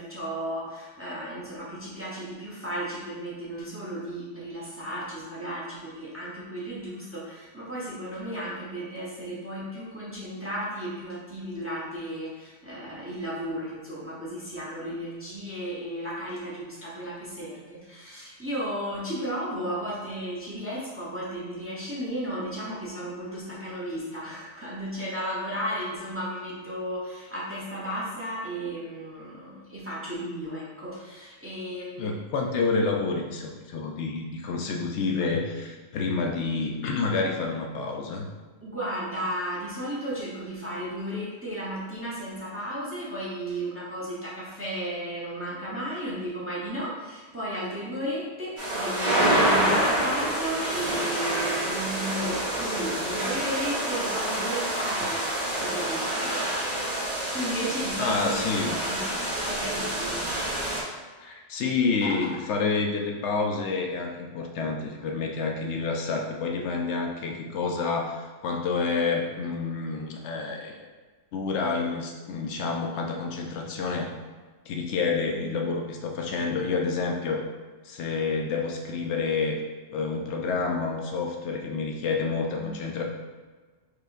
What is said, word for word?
ciò eh, insomma, che ci piace di più fare, ci permette non solo di rilassarci, svagarci, perché anche quello è giusto, ma poi secondo me anche per essere poi più concentrati e più attivi durante eh, il lavoro, insomma, così si hanno le energie e la carica giusta, quella che serve. Io ci provo, a volte ci riesco, a volte mi riesce meno, diciamo che sono molto staccanovista, quando c'è da lavorare insomma mi metto a testa bassa e, e faccio il mio, ecco. E, Eh, Quante ore lavori di solito di, di consecutive prima di magari fare una pausa? Guarda, di solito cerco di fare due orette la mattina senza pause, poi una pausetta caffè non manca mai, non dico mai di no, poi altre due orette, poi un'altra pausa e quindi due orette, poi due pausa. Tu invece di Ah, solito sì. cosa preferisci? Sì, fare delle pause è anche importante, ti permette anche di rilassarti, poi dipende anche che cosa, quanto è, mm, eh, dura, in- diciamo, quanta concentrazione ti richiede il lavoro che sto facendo. Io, ad esempio, se devo scrivere, eh, un programma, un software che mi richiede molta concentrazione,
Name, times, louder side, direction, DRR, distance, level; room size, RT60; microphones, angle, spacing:
voice 1, 0.0-32.2 38.6-59.2 59.4-60.2, right 1 dB, 15° right, -7 dB, 0.7 m, -34 dB
voice 2, 32.0-38.3 58.0-58.8 61.2-70.8 71.3-74.1 74.7-77.4 77.8-79.6 79.9-83.0, left 4 dB, 80° left, 1 dB, 0.9 m, -28 dB
sound 1, 48.6-60.8, right 1 dB, 75° right, 1.4 m, -27 dB
4.6 x 3.2 x 2.5 m, 1.4 s
omnidirectional pair, 1.2 m